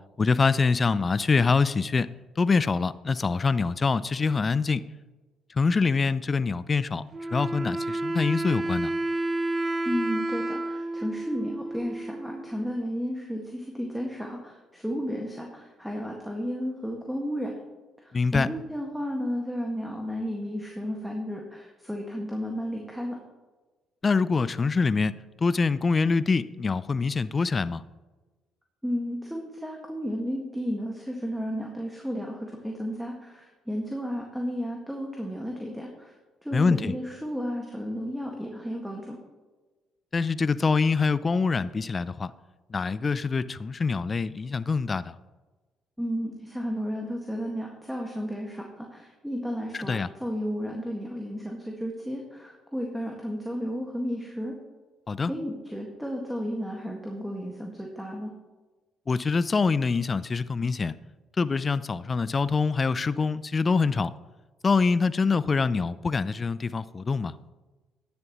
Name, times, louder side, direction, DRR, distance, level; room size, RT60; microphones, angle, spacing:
voice 1, 0.2-2.1 2.4-4.8 5.6-8.9 18.1-18.5 24.0-27.8 36.5-36.9 40.1-42.3 42.7-45.1 49.7-50.1 55.1-55.3 59.1-61.0 61.4-64.1 64.6-67.3, left 4 dB, 35° left, 17 dB, 0.5 m, -25 dB
Wind instrument woodwind instrument, 7.1-12.6, right 1 dB, 30° right, 1.1 m, -30 dB
voice 2, 9.9-17.5 18.0-23.2 28.8-36.1 36.4-39.2 46.0-54.5 55.3-58.3, equal, ahead, 0 dB, 1.8 m, -33 dB
11.5 x 10.5 x 3.1 m, 1.2 s
hypercardioid pair, 55°, 0 cm